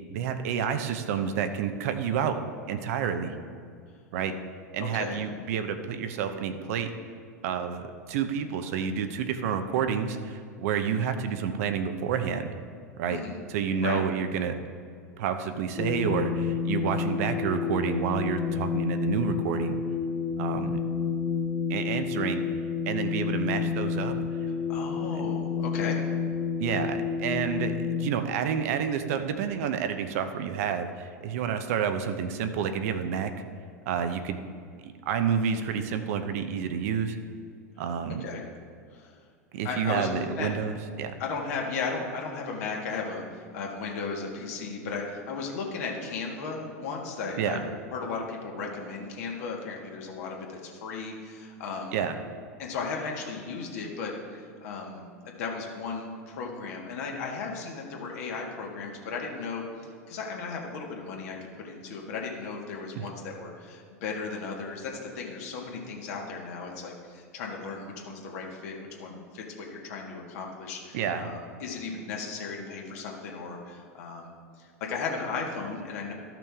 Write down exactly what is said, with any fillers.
they have A I systems that can cut you out entirely, right? And have you Okay. be able to put yourself in a plate of two people. So you do two different recordings where you have to do some planning beforehand, right? Mhm. So you know Right. what you're gonna possibly say, or you're watching back your recording while you're talking into the new recording, um, and answering, and then be able to match those up. Oh, okay. Yeah, and you know, adding adding this stuff depending on the editing software you have. If you want to start out with something simple, like if you have a Mac, uh, you could iMovie is pretty simple and pretty easy to use. Um, Okay. if I, you I was have looking at. Windows, yeah. I don't have. Yeah, I don't. I don't have a Mac. I have a. I have Windows, a P C. But I. I was looking at Canva once. I, I've Yeah, heard a lot of people recommend Canva. Apparently, there's a lot of it that's free. Um, yeah, and so I haven't actually used it, but um, that was one program. And I, I have seen that there were A I programs, but I didn't know because I, I mean I have a little bit of money I could put into it, but I didn't know if there was ones that were better than others. That's the thing. There's so many things out there now. It's like trying to learn which one's the right fit, which one fits what you're trying to accomplish. yeah, Um, is it even necessary to pay for something, or um, like I have an iPhone and I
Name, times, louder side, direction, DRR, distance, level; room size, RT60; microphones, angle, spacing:
voice 1, 0.1-2.4 2.7-3.3 4.1-4.3 4.7-6.9 7.4-12.5 13.0-13.2 13.5-14.5 15.2-19.8 20.4-20.8 21.7-22.4 22.9-24.1 26.6-33.3 33.9-34.4 34.8-37.2 37.8-38.3 39.5-41.1 47.4-47.6 51.9-52.1 63.0-63.1 70.9-71.3, right 7 dB, 60° right, 8 dB, 0.7 m, -29 dB
voice 2, 4.8-5.2 13.1-13.4 13.8-14.0 24.7-26.0 38.1-38.4 38.9-39.2 39.6-40.5 41.2-47.6 47.9-52.0 52.6-76.1, left 4 dB, 65° left, 0 dB, 1.8 m, -36 dB
sound 1, 15.8-28.1, left 6 dB, 15° left, 0.4 m, -30 dB
13.5 x 5.9 x 3.6 m, 2.2 s
hypercardioid pair, 95°, 9 cm